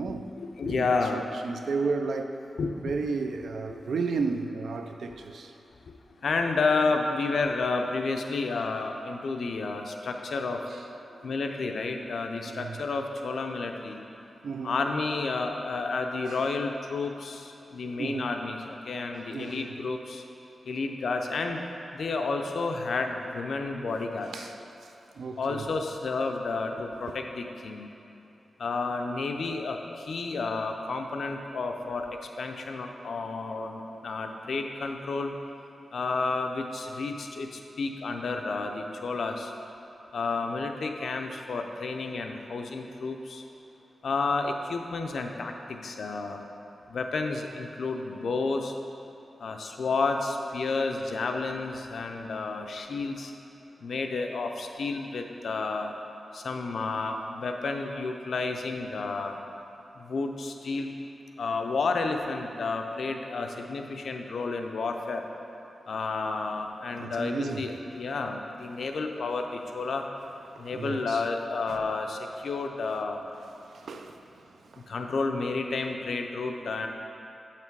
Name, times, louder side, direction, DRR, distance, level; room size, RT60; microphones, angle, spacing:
voice 1, 0.4-1.2 2.6-2.7 3.4-3.8 5.0-5.1 6.2-10.6 11.2-14.0 14.6-20.2 20.7-21.6 21.9-24.5 25.4-27.9 28.6-32.1 32.4-35.3 35.9-39.5 40.1-43.4 44.0-46.4 46.9-48.7 49.4-53.3 53.8-55.9 56.3-59.4 60.0-60.9 61.4-65.2 65.9-70.0 70.6-73.2 74.9-76.9, left 3 dB, 65° left, 4 dB, 0.5 m, -31 dB
voice 2, 1.1-2.4 2.8-5.5 11.1-11.3 12.5-12.8 14.4-14.8 16.3-16.4 18.0-18.3 19.1-19.8 24.3-24.6 25.2-25.8 67.0-67.7 70.5-71.2 71.7-71.8 73.7-74.9, right 4 dB, 75° right, 6 dB, 0.4 m, -33 dB
7.2 x 5.8 x 4.6 m, 2.8 s
wide cardioid pair, 170°, 0 cm